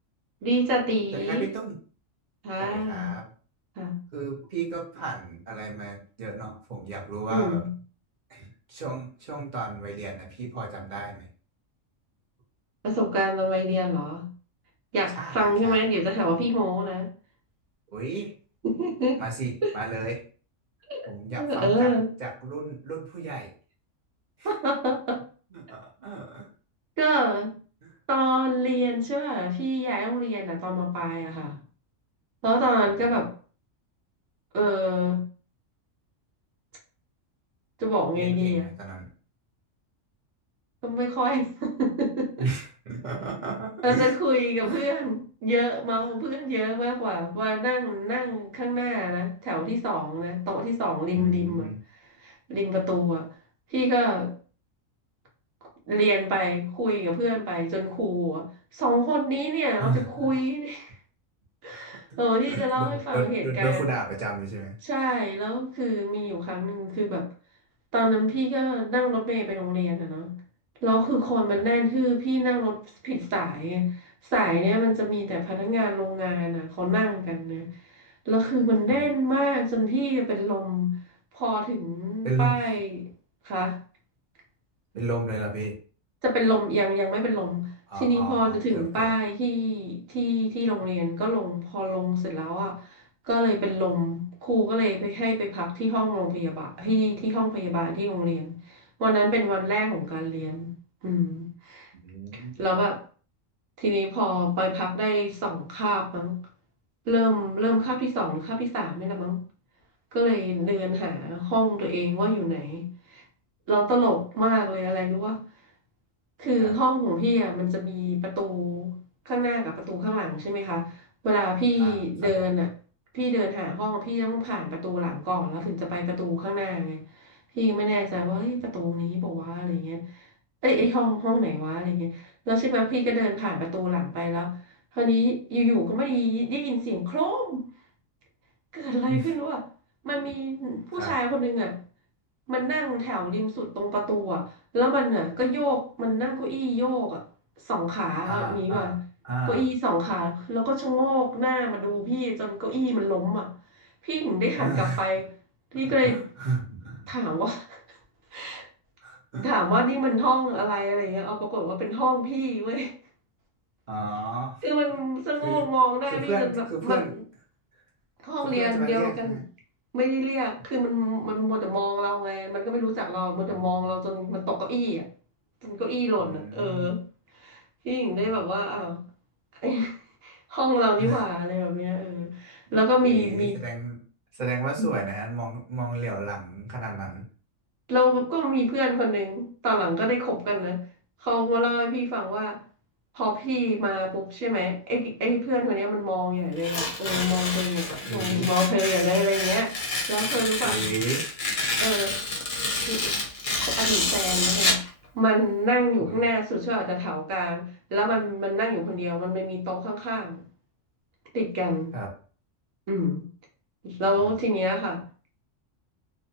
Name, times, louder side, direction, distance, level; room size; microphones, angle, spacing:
voice 1, 0.4-1.5 2.4-3.1 3.8-4.0 7.3-7.7 12.8-14.3 14.9-17.1 18.6-19.2 19.6-19.7 20.9-22.1 24.4-25.2 27.0-27.6 28.1-31.6 32.4-33.3 34.5-35.2 37.8-38.7 40.8-42.5 43.8-51.7 52.2-53.3 53.7-54.3 55.9-60.9 61.6-63.9 64.8-67.3 67.9-70.4 70.8-74.0 74.3-77.7 78.3-81.0 81.3-83.1 83.4-83.8 86.2-87.7 88.0-92.8 93.3-100.7 101.0-101.9 102.3-103.0 103.8-106.4 107.1-109.4 110.1-113.2 113.7-115.4 116.4-119.0 119.3-121.0 121.2-122.7 123.1-127.0 127.5-130.1 130.6-134.5 134.9-137.6 138.7-139.6 140.0-141.8 142.5-147.2 147.7-149.0 149.5-153.5 154.0-155.3 155.7-156.2 157.1-157.8 158.3-158.6 159.4-162.9 164.6-167.0 168.2-169.4 169.9-175.1 175.6-177.0 177.4-177.6 177.8-179.0 179.6-180.0 180.2-183.6 184.8-185.0 187.9-190.8 191.2-192.6 193.1-200.9 201.8-202.2 202.9-203.1 203.6-204.8 205.1-210.4 211.3-211.9 212.9-213.2 213.8-215.0, equal, 85° right, 1.2 m, -26 dB
voice 2, 1.1-1.8 2.6-3.2 4.1-7.6 8.3-11.3 15.1-15.8 17.9-18.3 19.2-20.2 21.1-21.9 22.2-23.5 24.4-24.5 25.5-26.5 27.8-27.9 32.8-33.0 38.1-39.1 42.4-44.2 44.6-44.9 51.1-51.8 59.8-60.3 61.7-62.2 62.4-64.8 71.5-71.6 78.8-79.1 82.2-82.6 84.9-85.7 87.9-89.1 102.0-102.5 116.6-116.7 121.8-122.4 128.3-128.4 139.1-139.3 140.9-141.1 148.2-148.9 149.2-149.6 154.6-155.0 155.8-157.1 159.0-159.5 163.9-164.6 164.9-165.0 165.4-165.6 166.1-167.1 168.4-169.4 173.5-173.9 176.2-176.9 178.2-178.5 181.0-181.2 183.0-184.0 184.3-187.2 198.1-198.5 200.6-201.3 206.0-206.2 211.9-212.1 214.1-214.4, right 3 dB, 45° right, 0.7 m, -32 dB
Tearing, 196.6-204.9, left 2 dB, 55° left, 0.6 m, -28 dB
2.5 x 2.1 x 2.7 m
omnidirectional pair, 1.3 m